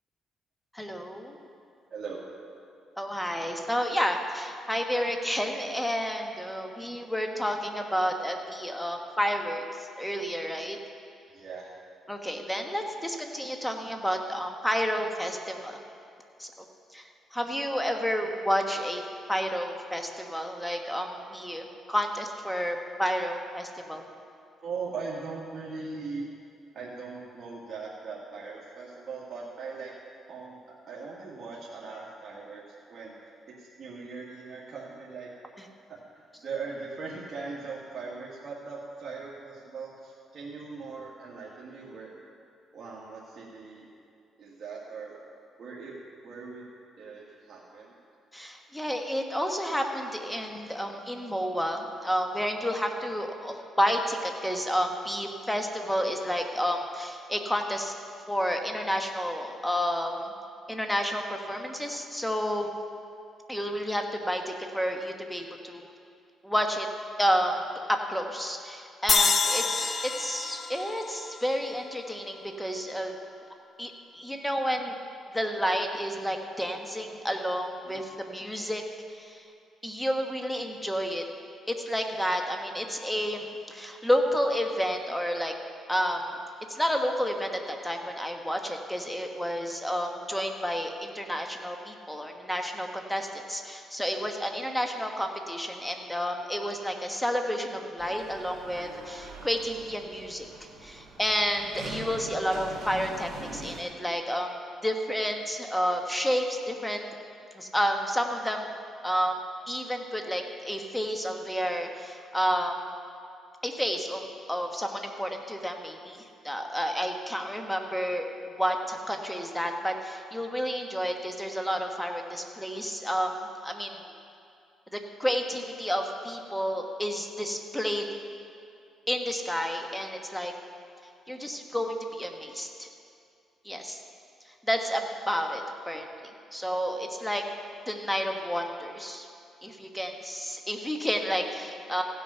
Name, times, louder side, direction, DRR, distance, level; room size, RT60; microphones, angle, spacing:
voice 1, 0.7-1.4 3.0-10.8 12.1-15.8 16.4-16.6 16.9-19.0 19.3-24.0 48.3-57.9 58.3-60.3 60.7-62.7 63.5-65.8 66.4-66.9 67.2-67.6 68.1-73.2 73.8-74.9 75.3-78.8 79.1-79.4 79.8-81.2 81.7-85.5 85.9-86.3 86.7-100.5 100.8-107.0 107.5-108.7 109.0-109.4 109.7-112.8 113.6-118.3 118.6-124.1 124.9-128.1 129.1-130.5 131.3-132.9 133.6-134.0 134.7-137.4 137.9-139.3 139.6-142.0, equal, 5° left, 3 dB, 1.3 m, -30 dB
voice 2, 1.9-2.2 11.3-11.7 24.6-26.3 26.7-29.9 30.3-33.1 33.5-35.3 35.9-42.1 42.7-43.9 44.4-45.2 45.6-46.0 46.2-46.6 47.0-47.9 77.9-78.0, right 4 dB, 50° right, -6 dB, 2.0 m, -40 dB
sound 1, 69.1-72.4, left 4 dB, 40° left, 0.7 m, -28 dB
sound 2, 98.0-103.8, right 2 dB, 65° right, 2.4 m, -43 dB
15.5 x 7.8 x 5.7 m, 2.4 s
cardioid pair, 90°, 0 cm